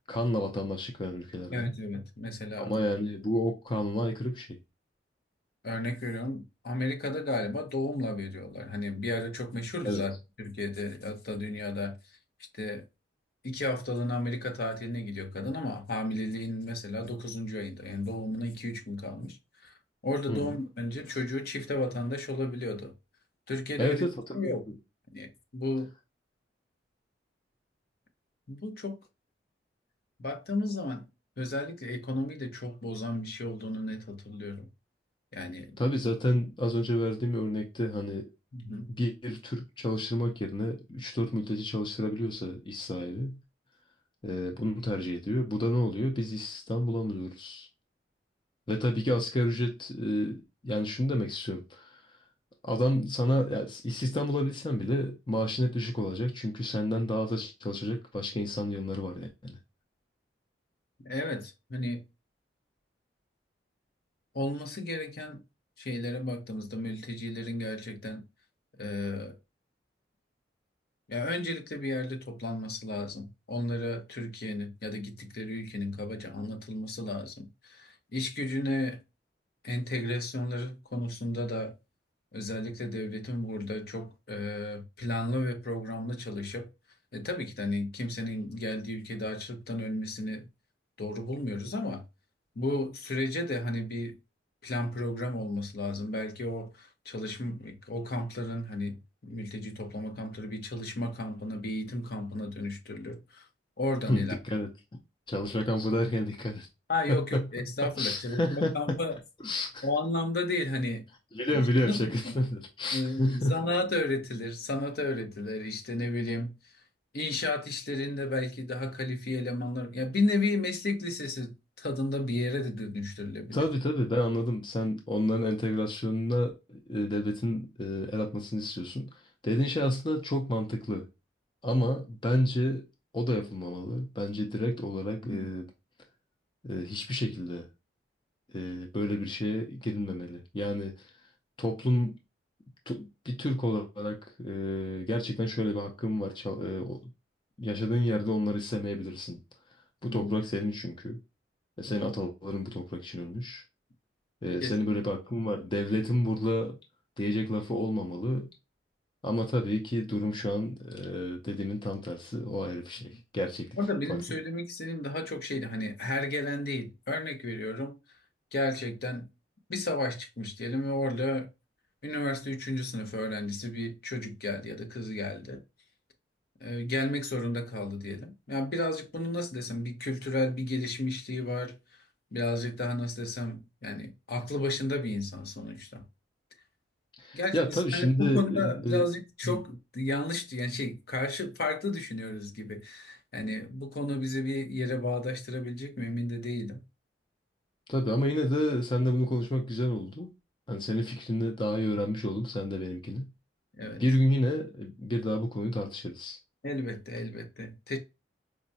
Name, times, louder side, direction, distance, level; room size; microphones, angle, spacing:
voice 1, 0.1-1.7 2.6-4.6 9.8-10.0 20.3-20.5 23.8-24.7 35.8-38.2 38.9-43.4 44.2-47.7 48.7-52.0 52.6-59.6 104.1-104.7 105.3-106.7 107.1-107.5 108.0-109.0 109.4-109.9 111.3-113.6 123.5-131.0 131.6-132.9 133.1-135.7 136.6-137.7 138.5-141.1 141.6-142.2 142.9-147.0 147.6-149.4 150.0-151.2 151.8-153.6 154.4-156.8 157.2-158.5 159.2-163.7 164.1-164.2 187.2-189.0 189.5-189.6 197.9-200.3 200.7-203.3 204.0-206.4, left 1 dB, 30° left, 0.6 m, -30 dB
voice 2, 1.5-2.7 5.6-10.1 10.4-12.0 12.5-12.8 13.4-19.7 20.0-22.9 23.5-24.1 24.3-24.6 25.1-25.9 28.5-29.0 30.2-31.1 31.4-34.7 35.3-35.8 38.5-38.9 61.0-62.0 64.3-65.4 65.8-68.2 68.8-69.4 71.1-79.0 79.6-81.7 82.3-86.7 87.1-90.4 91.0-92.0 92.6-94.2 94.6-103.4 103.8-104.4 106.9-109.2 109.8-111.0 111.5-112.3 112.9-116.6 117.1-123.6 135.2-135.5 150.1-150.4 151.9-152.0 154.6-155.0 163.8-168.0 168.5-169.3 169.7-171.5 172.0-175.6 176.6-181.8 182.3-186.0 187.3-196.8 203.8-204.0 206.6-208.0, left 2 dB, 60° left, 0.8 m, -33 dB
4.9 x 2.1 x 2.7 m
head